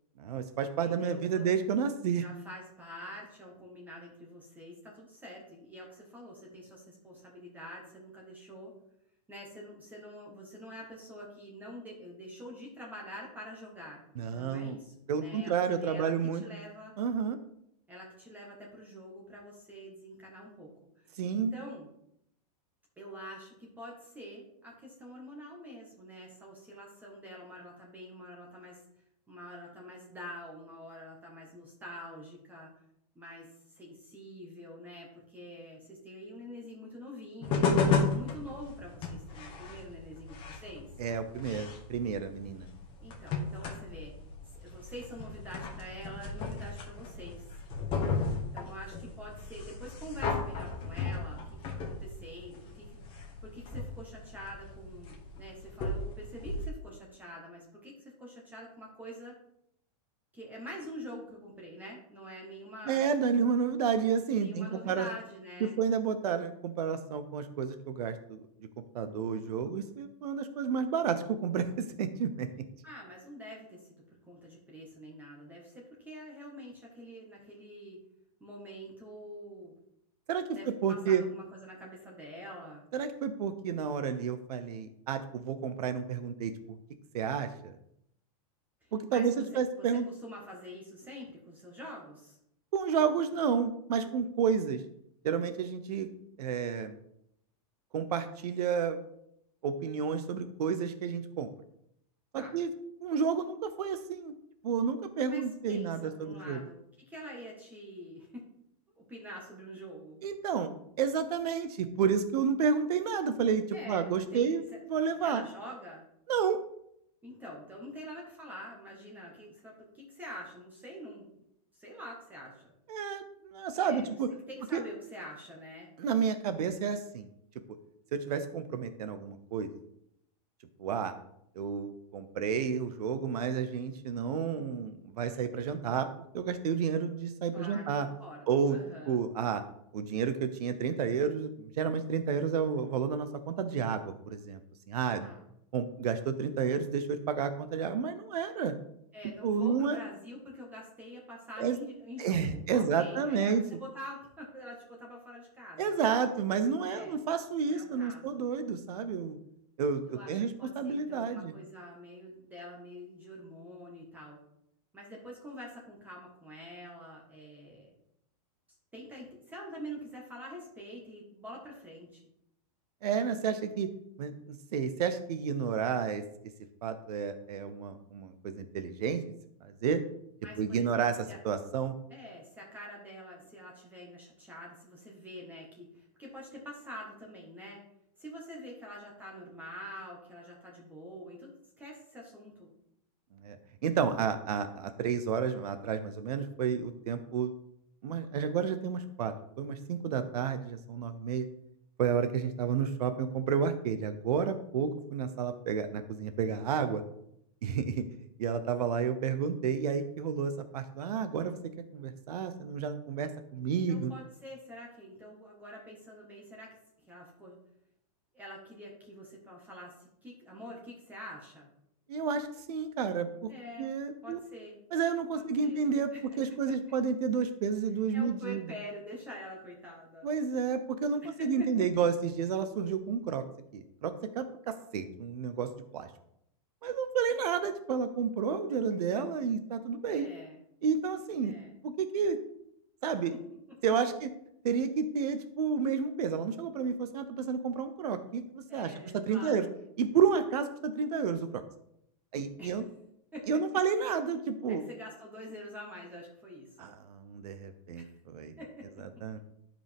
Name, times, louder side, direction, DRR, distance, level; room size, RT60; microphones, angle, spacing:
voice 1, 0.2-2.2 14.2-14.8 15.1-16.4 17.0-17.4 21.2-21.5 41.0-42.7 62.9-65.1 65.6-68.4 68.9-72.5 80.3-81.2 82.9-86.8 87.1-87.8 88.9-90.1 92.7-94.8 95.2-96.1 96.4-97.0 97.9-99.0 99.6-101.5 102.3-102.7 103.0-104.3 104.6-106.6 110.2-110.7 111.0-114.6 114.9-115.4 116.3-116.6 122.9-124.3 124.7-124.8 126.0-127.3 128.1-129.7 130.8-131.1 131.6-136.1 136.3-138.1 138.5-138.8 139.1-139.6 139.9-144.6 144.9-145.3 145.7-148.8 149.4-150.0 151.6-151.8 152.2-153.6 155.8-159.4 159.8-160.5 160.8-161.5 173.0-173.9 174.2-176.2 176.8-179.2 179.6-180.0 180.6-181.2 181.4-181.9 193.4-193.6 193.8-197.5 198.0-201.5 202.0-207.0 207.6-208.0 208.4-211.6 211.9-214.1 222.1-223.5 223.8-224.4 224.9-226.1 226.4-228.6 230.2-233.4 233.7-236.1 236.8-240.3 240.8-241.5 241.8-242.4 243.0-243.3 243.8-244.3 244.6-249.6 250.0-251.6 252.3-252.8 253.5-254.8 256.8-258.5 259.2-259.4, right 6 dB, 80° right, 10 dB, 0.8 m, -31 dB
voice 2, 0.8-1.5 2.2-8.7 9.3-16.9 17.9-20.7 21.0-21.9 23.0-28.8 29.3-32.7 33.1-33.5 33.8-40.9 43.0-44.2 44.5-47.4 48.5-59.4 60.3-63.1 64.3-65.8 72.8-78.0 78.4-79.8 80.5-82.8 88.8-89.5 89.8-92.4 102.3-102.5 105.3-108.4 108.9-110.2 113.7-114.8 115.2-116.0 117.2-121.3 121.7-122.7 123.8-124.1 124.5-125.9 137.5-139.2 145.2-145.4 149.1-156.0 156.9-157.2 157.6-158.5 160.1-164.4 164.9-167.9 168.9-172.2 180.4-181.4 182.1-187.8 188.2-192.7 213.8-216.8 217.1-217.6 218.3-221.7 223.5-223.9 224.2-224.8 225.3-225.8 226.1-226.8 228.1-230.3 231.2-231.9 240.1-240.6 241.4-241.7 243.3-243.8 248.7-249.7 252.6-252.9 253.3-253.6 254.7-256.7 258.0-258.1 258.6-259.2, equal, 10° right, -2 dB, 1.5 m, -46 dB
sound 1, 37.4-56.7, left 4 dB, 25° left, 1.3 m, -35 dB
11.5 x 5.1 x 3.5 m, 0.75 s
supercardioid pair, 155°, 20 cm